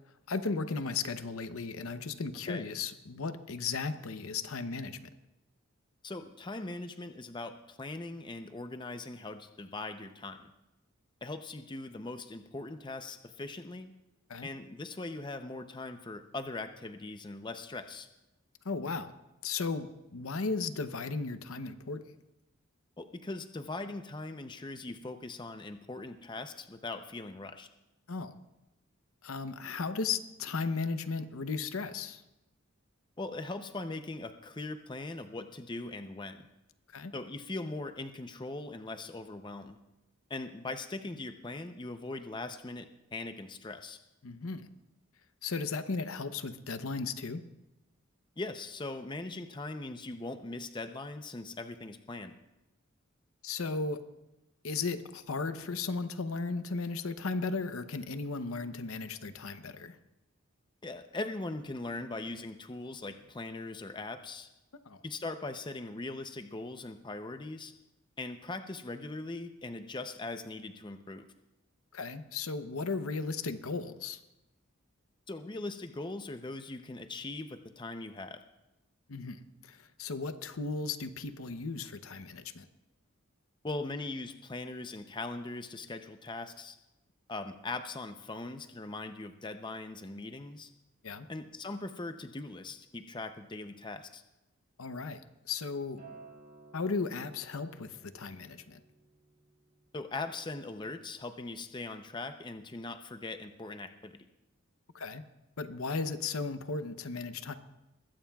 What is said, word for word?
I've been working on my schedule lately and I've just been Okay. curious, what exactly is time management? So, time management is about planning and organizing how to divide your time. It helps you do the most important tasks efficiently, Okay. and this way you have more time for other activities and less stress. Oh, wow. So, why is dividing your time important? Well, because dividing time ensures you focus on important tasks without feeling rushed. Oh, um, how does time management reduce stress? Well, it helps by making a clear plan of what to do and when. Okay. So you feel more in control and less overwhelmed. And by sticking to your plan, you avoid last minute panic and stress. Hmm. So, does that mean it helps with deadlines too? Yes, so managing time means you won't miss deadlines since everything is planned. So, is it hard for someone to learn to manage their time better, or can anyone learn to manage their time better? Yeah, everyone can learn by using tools like planners or apps. Oh, You'd start by setting realistic goals and priorities, and practice regularly and adjust as needed to improve. okay. So, what are realistic goals? So, realistic goals are those you can achieve with the time you have. Hmm. So, what tools do people use for time management? Well, many use planners and calendars to schedule tasks. Um, apps on phones can remind you of deadlines and meetings. Yeah. And some prefer to do lists to keep track of daily tasks. All right. So, how do apps help with the time management? So, apps send alerts helping you stay on track and to not forget important activity. Okay. But why is it so important to manage time?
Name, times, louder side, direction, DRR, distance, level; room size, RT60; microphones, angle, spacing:
voice 1, 0.3-5.1 14.3-14.5 18.6-19.1 19.4-22.0 28.1-28.3 29.2-32.2 36.9-37.1 44.2-44.7 45.4-47.4 53.4-54.0 54.6-60.0 64.9-65.0 71.9-74.2 79.1-82.7 91.0-91.3 94.8-95.2 95.5-96.0 96.7-98.8 104.9-105.2 105.6-107.5, left 4 dB, 85° left, 10 dB, 0.8 m, -35 dB
voice 2, 6.0-10.5 11.2-13.9 14.4-18.1 23.0-27.7 33.2-36.5 37.1-39.8 40.3-44.0 48.4-52.3 60.8-64.5 65.0-67.7 68.2-71.2 75.3-78.4 83.6-86.8 87.3-90.7 91.3-94.2 99.9-104.3, left 2 dB, 20° left, 8 dB, 0.6 m, -40 dB
Acoustic guitar, 96.0-101.2, right 4 dB, 45° right, 4.4 m, -57 dB
21.5 x 16.5 x 2.3 m, 0.96 s
head